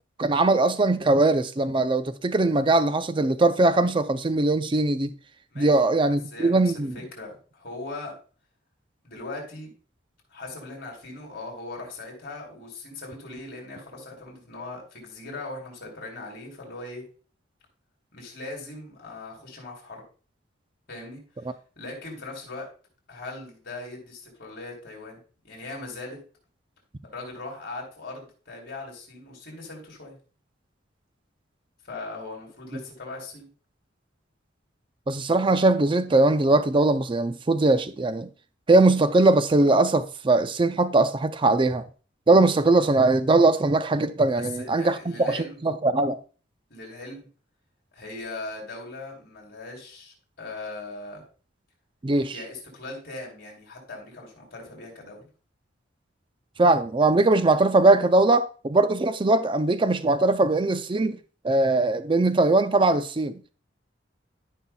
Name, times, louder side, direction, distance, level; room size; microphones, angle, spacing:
voice 1, 0.2-5.1 5.6-7.0 35.1-38.3 38.7-41.8 42.3-46.2 52.0-52.4 56.6-61.2 61.4-63.4, right 2 dB, 25° right, 0.4 m, -21 dB
voice 2, 5.5-6.6 6.9-8.1 9.0-9.7 10.3-17.0 18.1-20.0 20.9-21.2 21.8-22.7 23.1-26.2 27.0-30.2 31.8-33.5 44.3-45.6 46.7-47.3 47.9-51.2 52.3-55.3, left 2 dB, 55° left, 3.5 m, -39 dB
13.5 x 5.6 x 2.3 m
head